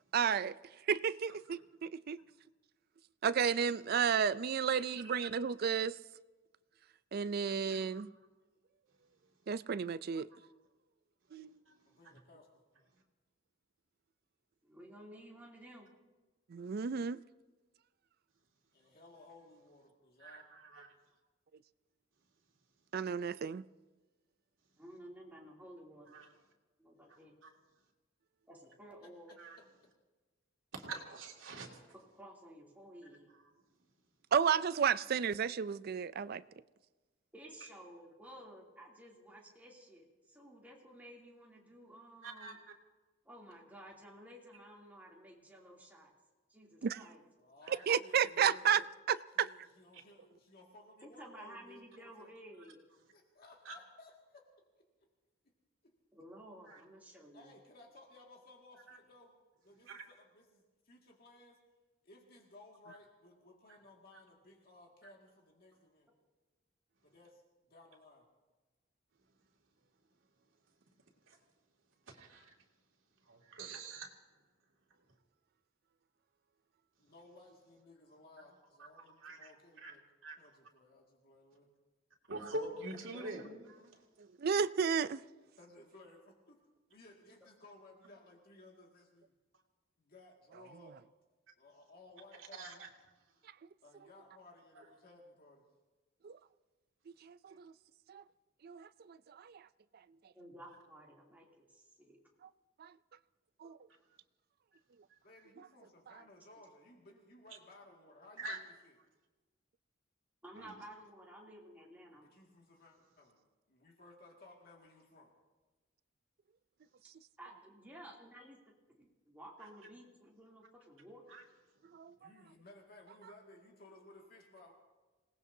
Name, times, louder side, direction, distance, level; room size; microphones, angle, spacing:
voice 1, 0.1-0.5 0.9-2.2 3.2-6.0 7.1-8.1 9.5-10.3 11.3-11.5 16.5-17.2 22.9-23.6 34.3-36.4 46.8-47.0 47.9-48.8 49.1-49.5 84.4-85.2 96.2-96.3 97.2-97.7 98.1-98.2 98.6-99.6 102.8-102.9 103.6-103.8 121.9-122.1, right 7 dB, 50° right, 0.4 m, -32 dB
voice 2, 5.0-5.3 7.5-7.6 7.9-8.1 11.7-11.8 12.0-12.1 20.2-20.9 26.1-26.3 27.1-27.2 29.4-29.6 30.7-31.8 42.2-42.5 53.7-53.8 56.7-56.8 58.9-59.0 59.9-60.0 71.3-71.4 72.1-72.5 73.3-74.1 79.2-79.5 79.8-79.9 80.2-80.4 82.3-83.9 92.6-92.9 108.4-108.6 110.6-110.7 121.3-121.4, right 2 dB, 90° right, 2.5 m, -45 dB
voice 3, 11.8-12.6 18.7-20.5 29.0-29.9 47.4-48.9 49.3-52.3 53.1-54.8 55.8-55.9 57.3-59.4 59.6-61.6 62.0-66.1 67.0-68.3 77.0-80.0 80.4-81.7 85.6-86.6 86.9-89.3 90.0-90.9 91.6-92.9 93.8-95.6 105.2-109.0 112.1-115.3 122.2-124.7, left 2 dB, 50° left, 2.1 m, -59 dB
voice 4, 14.6-15.9 24.8-26.1 26.8-27.4 28.5-29.3 31.9-33.3 37.3-42.6 43.2-46.1 46.5-47.2 51.0-52.8 56.1-57.5 82.9-83.7 100.3-102.2 103.6-103.7 110.4-112.2 117.4-121.2, right 1 dB, 10° right, 2.8 m, -54 dB
27.0 x 18.5 x 2.7 m
head